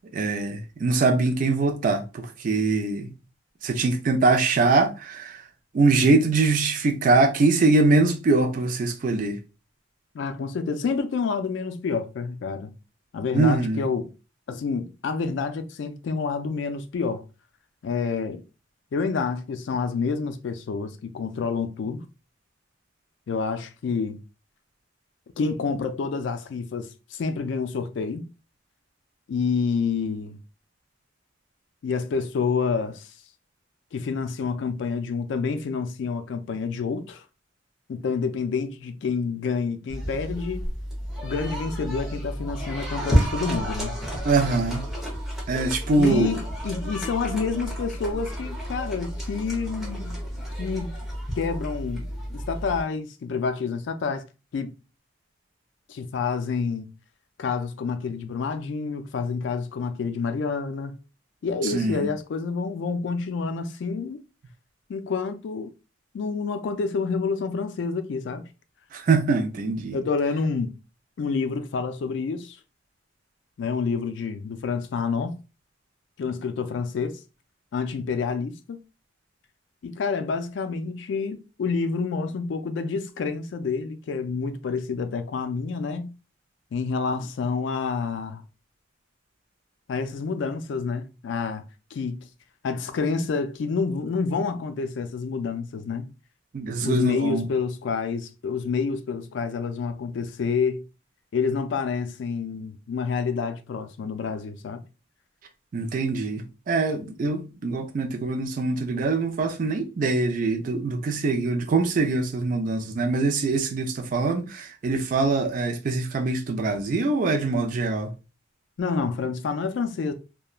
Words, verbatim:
é, e não sabia em quem votar, porque você tinha que tentar achar um jeito de justificar quem seria menos pior para você escolher. Ah, com certeza. Sempre tem um lado menos pior, né, cara? A verdade é que Uhum. eu, assim, a verdade é que sempre tem um lado menos pior. É, eu ainda acho que são as mesmas pessoas que controlam tudo. Eu acho que quem compra todas as rifas sempre ganha um sorteio. E, e as pessoas que financiam a campanha de um também financiam a campanha de outro. Então, independente de quem ganha e quem perde, o grande vencedor é quem está financiando a campanha de todo mundo, né? Aham. É tipo. E, e, e são as mesmas pessoas que, cara, que, que quebram estatais, que privatizam estatais, que, que fazem casos como aquele de Brumadinho, que fazem casos como aquele de Mariana. E é isso, e aí Sim. as coisas vão, vão continuando assim enquanto não, não aconteceu a Revolução Francesa aqui, sabe? Eu Entendi. tô lendo um, um livro que fala sobre isso, né? Um livro de, do Frantz Fanon, que é um escritor francês, anti-imperialista. E, cara, é basicamente o livro mostra um pouco da descrença dele, que é muito parecida até com a minha, né? Em relação a, a essas mudanças, né? A, que, que- a descrença que não, não vão acontecer essas mudanças, né? Essas Os coisas não meios vão. pelos quais, os meios pelos quais elas vão acontecer, eles não parecem uma realidade próxima no Brasil, sabe? Entendi. É, eu, igual comentei, como eu não sou muito ligado, eu não faço nem ideia de, do, do que seriam, de como seriam essas mudanças, né? Mas esse, esse livro que você está falando, ele fala é, especificamente do Brasil ou é de modo geral? Não, não, Francis Fanon é francês.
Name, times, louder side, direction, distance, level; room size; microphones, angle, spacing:
voice 1, 0.1-3.1 3.6-5.5 5.7-9.4 13.3-13.8 44.2-44.8 45.5-46.3 61.6-62.1 68.9-70.0 96.5-97.5 105.7-118.1, right 3 dB, 45° right, 0.3 m, -23 dB
voice 2, 10.1-12.7 13.1-14.1 14.5-17.2 17.8-18.4 18.9-22.1 23.3-24.2 25.4-28.3 29.3-30.4 31.8-33.1 33.9-37.2 37.9-40.7 41.2-44.0 46.0-50.2 50.6-51.0 51.4-52.1 52.3-54.2 54.5-54.7 55.9-56.9 57.4-61.0 61.4-64.2 64.9-65.7 66.1-68.5 69.9-70.7 71.2-72.6 73.6-75.4 76.2-77.2 77.7-78.8 79.8-86.1 86.7-88.4 89.9-91.6 91.9-92.2 92.6-96.1 96.8-100.8 101.3-104.8 118.8-120.1, left 5 dB, 65° left, 0.3 m, -28 dB
sound 1, 39.9-52.8, equal, ahead, 0.8 m, -31 dB
2.9 x 2.2 x 2.3 m
head